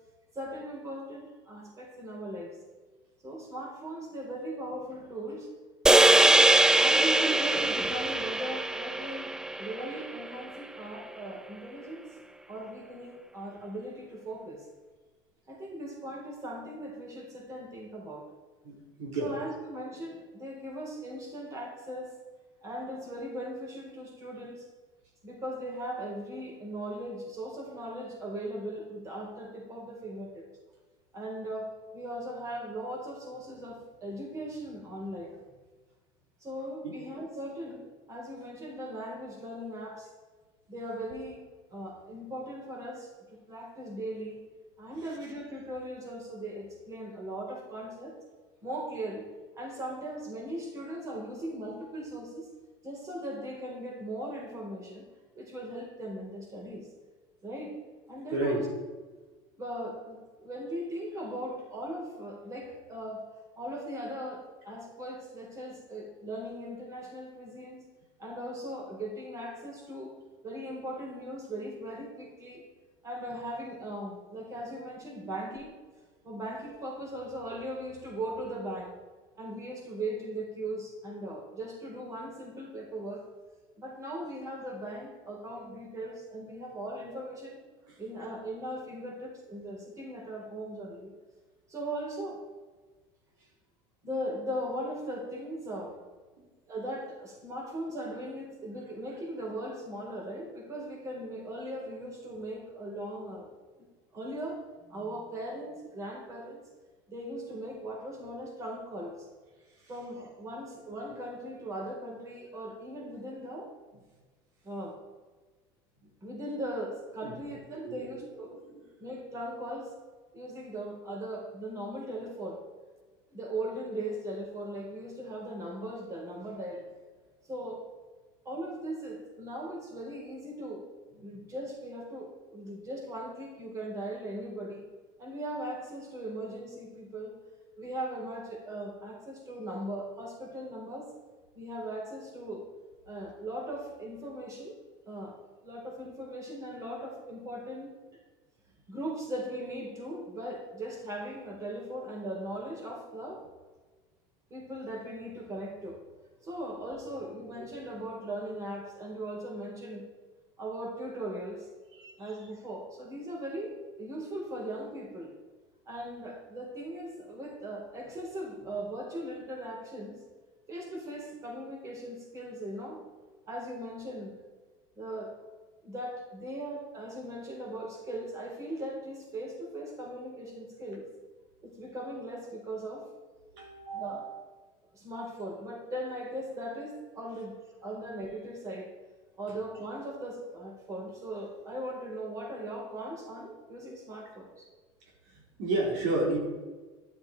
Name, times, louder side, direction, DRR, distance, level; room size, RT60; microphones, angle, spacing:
voice 1, 0.3-2.6 3.2-5.5 6.8-12.0 12.5-14.7 15.5-18.2 19.2-22.1 22.6-24.7 25.2-30.5 31.1-35.4 36.4-40.1 40.7-41.4 41.7-44.4 44.8-48.2 48.6-49.3 49.6-52.5 52.8-55.0 55.3-56.9 57.4-57.7 58.1-58.7 59.6-63.2 63.6-67.8 68.2-70.1 70.4-72.6 73.0-75.7 76.2-78.9 79.4-83.2 83.8-87.6 88.0-91.1 91.7-92.4 94.0-96.0 96.7-103.5 103.8-106.6 107.1-109.3 109.9-113.7 114.6-115.0 116.2-118.5 119.0-119.9 120.3-122.6 123.3-126.9 127.4-127.8 128.4-130.8 131.2-134.8 135.2-137.4 137.8-141.1 141.5-142.6 143.1-144.8 145.1-145.4 145.6-147.9 148.9-153.4 154.5-156.0 156.4-160.1 160.6-161.7 162.2-165.3 165.9-170.2 170.7-173.0 173.5-174.3 175.0-175.3 175.8-181.1 181.6-183.1 183.9-184.4 184.9-188.9 189.4-194.6, right 1 dB, 25° right, 0 dB, 4.3 m, -39 dB
sound 1, 5.9-10.3, right 2 dB, 5° right, 0.4 m, -22 dB
voice 2, 18.6-19.4 36.8-36.9 58.3-58.8 75.2-75.3 96.4-96.5 117.2-117.3 117.7-118.0 118.5-118.8 131.2-131.4 162.0-162.1 183.5-184.0 195.6-196.4, right 2 dB, 75° right, -2 dB, 4.5 m, -31 dB
12.0 x 11.5 x 4.7 m, 1.3 s
supercardioid pair, 120°, 11 cm